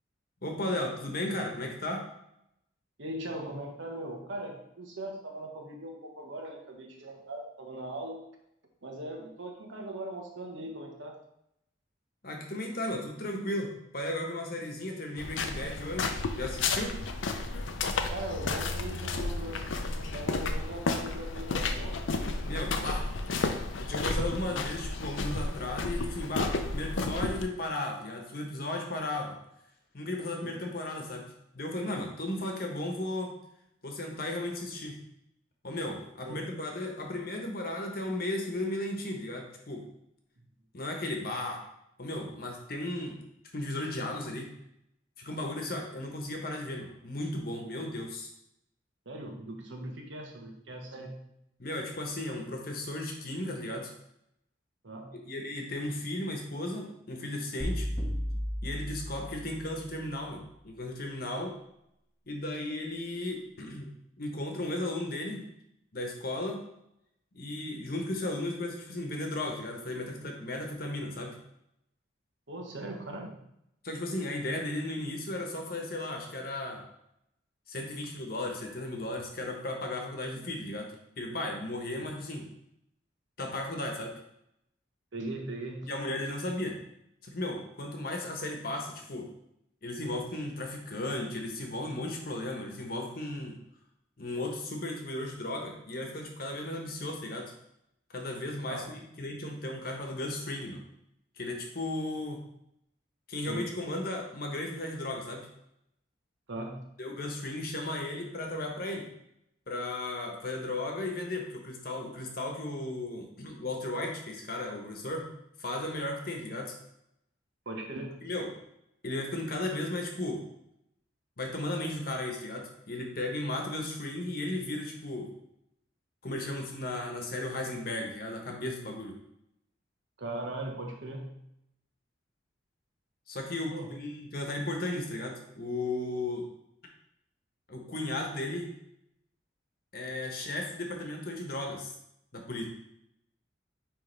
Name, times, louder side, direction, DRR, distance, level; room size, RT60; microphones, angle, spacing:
voice 1, 0.4-2.0 12.2-17.0 22.5-23.0 23.8-29.3 29.9-33.3 33.8-34.9 35.6-39.8 40.7-41.6 42.0-43.2 43.5-44.5 45.2-48.3 51.6-53.9 55.2-57.9 58.6-61.5 62.3-63.9 64.2-65.5 65.9-66.6 67.3-71.3 73.8-76.8 77.7-80.9 81.2-82.5 83.4-84.1 85.9-86.7 87.2-89.3 89.8-93.6 94.2-97.5 98.1-100.8 101.4-102.4 103.3-105.5 107.0-109.0 109.7-115.3 115.6-116.7 118.2-118.5 119.0-120.4 121.4-125.3 126.2-129.2 133.3-136.4 137.7-138.7 139.9-141.9 142.3-142.7, left 1 dB, 50° left, 1 dB, 1.1 m, -35 dB
voice 2, 3.0-8.2 8.8-11.1 18.1-22.0 30.4-30.6 36.2-36.4 49.0-51.1 54.8-55.1 72.5-73.4 85.1-85.9 98.6-98.8 103.5-103.6 106.5-106.8 117.6-118.2 130.2-131.4 133.7-133.9, right 1 dB, 75° right, 1 dB, 1.3 m, -39 dB
sound 1, 15.2-27.4, left 3 dB, 80° left, 0.6 m, -32 dB
sound 2, 57.6-59.8, equal, 5° left, 1.1 m, -34 dB
9.5 x 3.4 x 3.3 m, 0.78 s
head